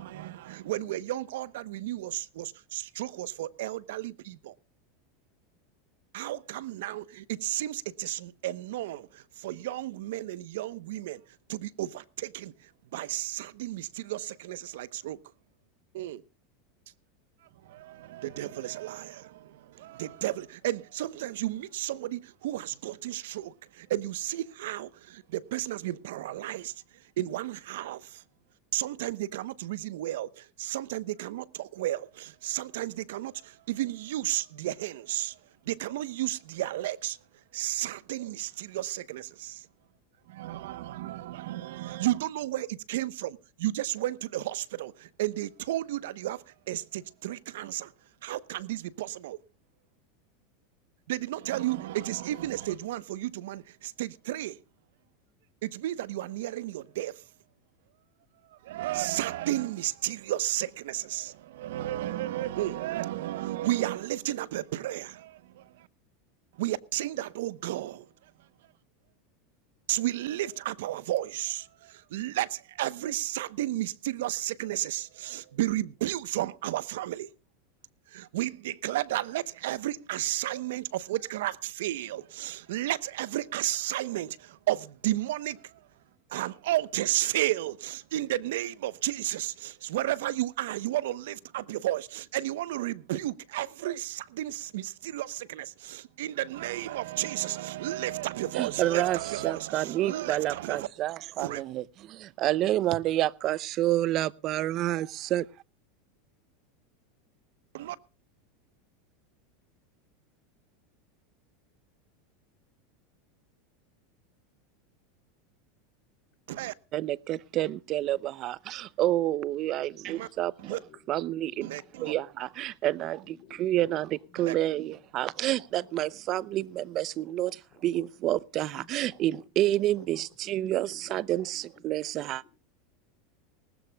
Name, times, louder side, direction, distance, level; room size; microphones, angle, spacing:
voice 1, 0.0-4.6 6.1-15.2 15.9-16.2 17.4-28.2 28.7-39.7 40.3-47.9 48.2-49.4 51.1-54.6 55.6-57.3 58.4-65.9 66.5-68.5 69.9-77.3 78.1-85.9 86.3-100.9 101.4-101.6 107.7-108.0 116.5-116.7 120.1-120.3 120.6-120.8 121.6-122.1 124.4-124.6, right 14 dB, 75° right, 0.9 m, -33 dB
voice 2, 98.5-105.5 116.9-120.8 121.1-121.7 122.0-124.1 124.4-127.6 127.8-132.4, right 14 dB, 45° right, 0.6 m, -29 dB
voice 3, 119.9-121.2 121.5-122.2 122.6-122.7 123.2-132.6, left 8 dB, 50° left, 3.9 m, -60 dB
20.0 x 19.0 x 2.3 m
hypercardioid pair, 105°, 0 cm